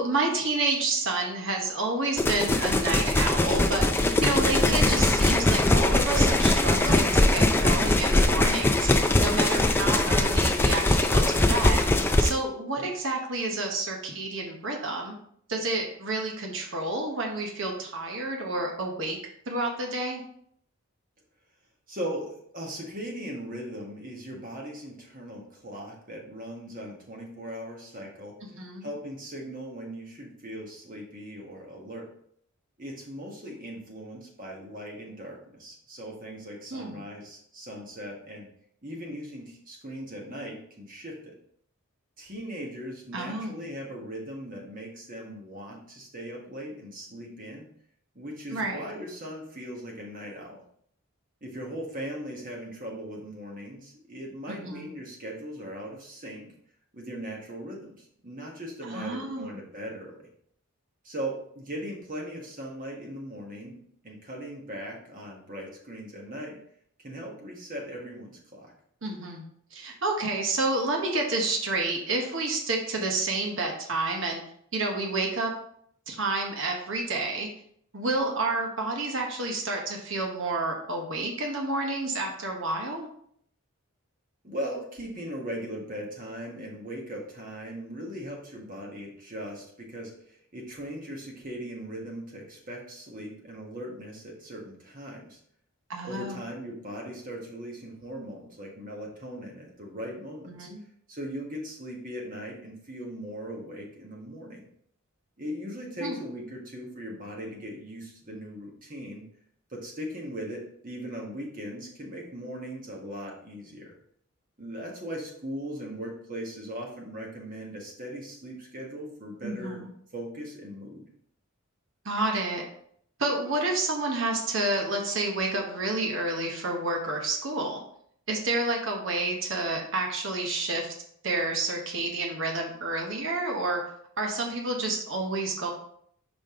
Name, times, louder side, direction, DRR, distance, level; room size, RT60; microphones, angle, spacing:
voice 1, 0.0-8.9 9.2-11.8 12.2-15.1 15.5-19.2 19.5-20.2 28.4-28.9 36.7-37.0 43.1-43.6 48.5-48.9 54.5-54.9 58.8-59.6 69.0-69.4 69.7-74.4 74.7-75.5 76.1-77.5 77.9-83.1 95.9-96.4 100.5-100.8 106.0-106.1 119.4-119.9 122.0-122.6 123.2-127.8 128.3-130.9 131.2-133.8 134.2-135.7, right 2 dB, 60° right, 1 dB, 1.0 m, -29 dB
sound 1, 2.2-12.3, left 2 dB, 10° left, 0.3 m, -22 dB
voice 2, 21.9-28.4 28.8-32.1 32.8-38.5 38.8-41.3 42.2-47.7 48.1-50.6 51.4-56.5 56.9-60.3 61.0-66.6 67.0-68.7 84.4-95.4 96.0-100.7 101.1-104.7 105.4-109.2 109.7-113.9 114.6-119.8 120.1-121.0, equal, 40° right, -1 dB, 1.4 m, -39 dB
5.3 x 5.1 x 3.7 m, 0.66 s
head